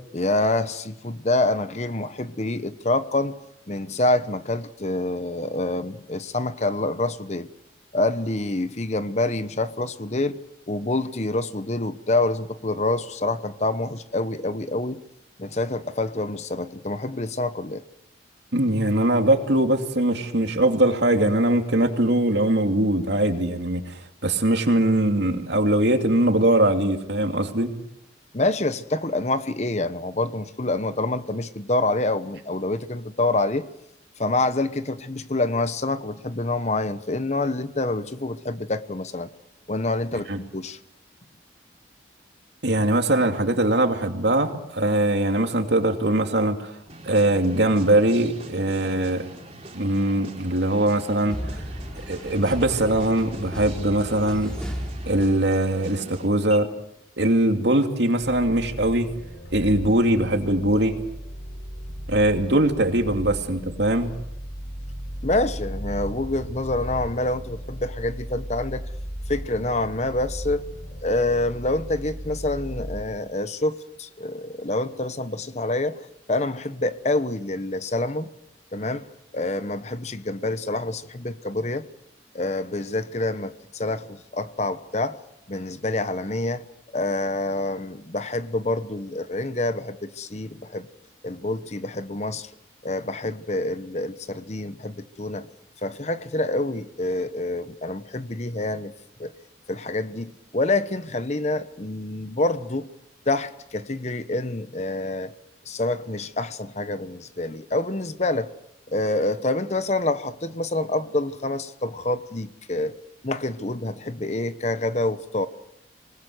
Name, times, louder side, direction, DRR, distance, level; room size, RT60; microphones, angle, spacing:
voice 1, 0.1-3.4 3.7-7.5 7.9-10.4 10.7-15.0 15.4-17.8 28.3-33.6 34.2-39.3 39.7-40.3 40.5-40.8 65.2-68.8 69.3-70.6 71.0-76.0 76.3-78.3 78.7-79.0 79.3-81.8 82.3-85.2 85.5-86.6 86.9-90.9 91.2-92.5 92.8-95.5 95.8-98.9 99.2-99.3 99.7-102.9 103.3-105.3 105.7-108.5 108.9-112.9 113.2-115.5, left 2 dB, 35° left, 12 dB, 1.0 m, -26 dB
voice 2, 18.5-27.7 40.3-40.4 42.6-46.7 47.0-49.3 49.7-51.6 52.0-54.5 55.1-56.7 57.2-59.1 59.5-61.0 62.1-64.1, right 1 dB, 70° right, 5 dB, 2.7 m, -21 dB
sound 1, 46.9-56.6, right 2 dB, 35° right, 4.1 m, -43 dB
sound 2, 51.3-55.8, equal, 5° left, 3.2 m, -34 dB
sound 3, 58.2-73.0, equal, 85° left, 6.4 m, -36 dB
26.5 x 20.0 x 8.0 m, 0.81 s
head